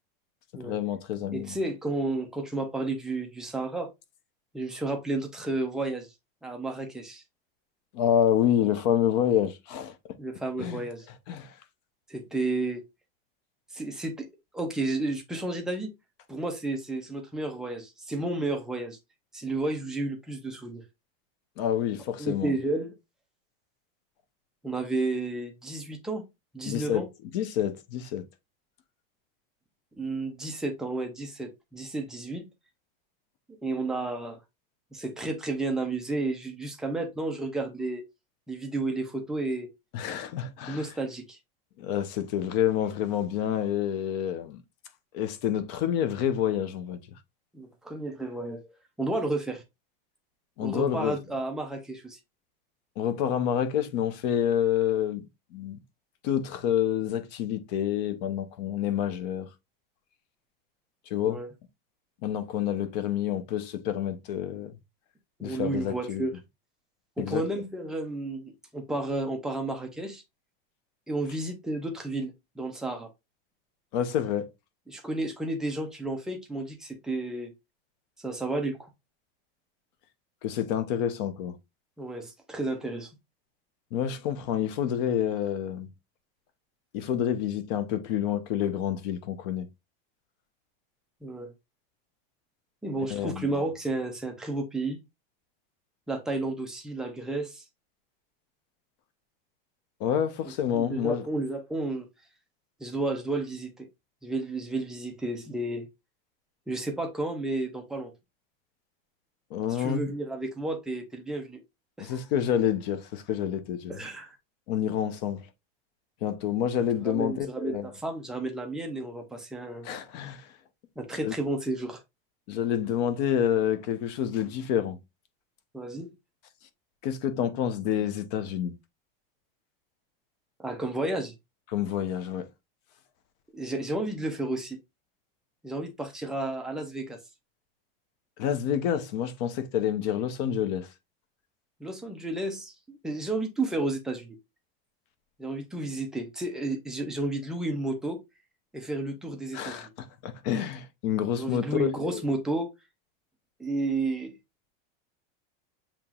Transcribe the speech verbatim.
C'est Ouais. vraiment très Et tu amusant. sais, quand, quand tu m'as parlé du, du Sahara, je me suis rappelé notre voyage à Marrakech, Ah oui, le fameux voyage. le fameux voyage. C'était, c'est- c'était, ok, je, je peux changer d'avis. Pour moi, c'est, c'est, c'est notre meilleur voyage. C'est mon meilleur voyage. C'est le voyage où j'ai eu le plus de souvenirs. Ah oui, On était forcément. jeunes, on avait dix-huit ans, dix-neuf ans, Dix-sept, dix-sept, dix-sept. hmm, dix-sept ans, ouais, dix-sept, dix-sept, dix-huit. Et on a, on s'est très très bien amusé. Et ju- jusqu'à maintenant, je regarde les, les vidéos et les photos et c'est nostalgique. Euh, c'était vraiment, vraiment bien et, et c'était notre premier vrai voyage, on va dire. Notre premier vrai voyage. On doit le refaire. On On doit le repart refaire. à, à Marrakech aussi. On repart à Marrakech, mais on fait euh, d'autres euh, activités maintenant qu'on est majeur, tu vois. Ouais. Maintenant qu'on a le permis, on peut se permettre de, de On faire loue une des voiture. activités. On pourrait Exact. même faire, euh, on part, euh, on part à Marrakech et on visite euh, d'autres villes dans le Sahara. Ouais, c'est vrai. Je connais, je connais des gens qui l'ont fait et qui m'ont dit que c'était, ça, ça valait le coup. Que c'était intéressant, quoi. Ouais, c'était très intéressant. Ouais, je comprends. Il faudrait, euh, il faudrait visiter un peu plus loin que les grandes villes qu'on connaît. Ouais. Et bon, je trouve que le Euh, Maroc, c'est un, c'est un très beau pays. La Thaïlande aussi, la Grèce, ouais, forcément. le Moi, Japon, le Japon, je dois, je dois le visiter. Je vais, le- je vais le visiter. Les... Je sais pas quand, mais dans pas longtemps. Si tu veux euh, venir avec moi, t'es, t'es le bienvenu. c'est ce que j'allais te dire. C'est ce que j'allais te dire. On ira ensemble bientôt. Moi, j'allais te Je ramène, demander. je ramène euh, ta femme, je ramène la mienne et on va passer un, un très très bon séjour. J'allais te demander euh, quelque chose de différent. Vas-y. Qu'est-ce que tu en penses des États-Unis Ah, comme voyage, comme voyage, ouais. j'ai j'ai envie de le faire aussi. J'ai envie de partir à, à Las Vegas. Las Vegas, moi je pensais que tu allais me dire Los Angeles. Los Angeles, j'ai envie de tout faire aux États-Unis. J'ai envie de tout visiter. Tu sais, euh, j'ai j'ai envie de louer une moto et faire le tour des États-Unis. Une J'ai grosse envie de louer moto. une grosse moto et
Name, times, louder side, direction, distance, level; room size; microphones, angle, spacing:
voice 1, 0.5-1.6 7.9-9.9 10.6-10.8 11.3-11.5 21.6-22.5 26.7-27.0 27.3-28.2 39.9-40.8 41.8-44.6 45.1-47.0 50.6-51.1 53.0-55.2 55.5-55.8 56.2-59.5 61.1-61.4 62.2-64.7 65.4-66.2 67.2-67.4 73.9-74.5 80.4-81.6 83.9-85.9 86.9-89.7 93.1-93.5 100.0-101.3 109.5-110.1 112.0-114.0 114.7-115.4 116.2-117.9 119.8-120.5 121.2-121.3 122.5-125.0 127.0-128.7 131.7-132.5 138.4-140.9 149.5-152.2, left 10 dB, 45° left, 0.7 m, -28 dB
voice 2, 1.3-3.9 4.5-6.1 6.4-7.2 10.2-11.1 12.1-12.8 13.7-14.2 14.5-15.9 16.3-19.0 19.3-20.8 22.2-23.0 24.6-26.2 26.5-27.1 30.0-32.4 33.6-34.4 34.9-38.0 38.5-39.7 40.7-41.4 47.5-48.6 49.0-49.6 50.6-52.2 61.3-61.5 65.4-66.3 67.2-70.2 71.1-73.1 74.9-77.5 78.2-78.9 82.0-83.1 91.2-91.5 92.8-95.0 96.1-97.6 100.7-102.1 102.8-103.9 104.2-105.9 106.7-108.1 109.7-111.6 112.0-112.2 113.9-114.4 117.0-119.9 121.0-122.0 125.7-126.1 130.6-131.3 133.5-134.8 135.6-137.2 141.8-144.4 145.4-148.2 148.7-149.9 151.3-152.7 153.6-154.3, right 2 dB, ahead, 0.4 m, -32 dB
7.1 x 2.9 x 2.3 m
supercardioid pair, 170°, 29 cm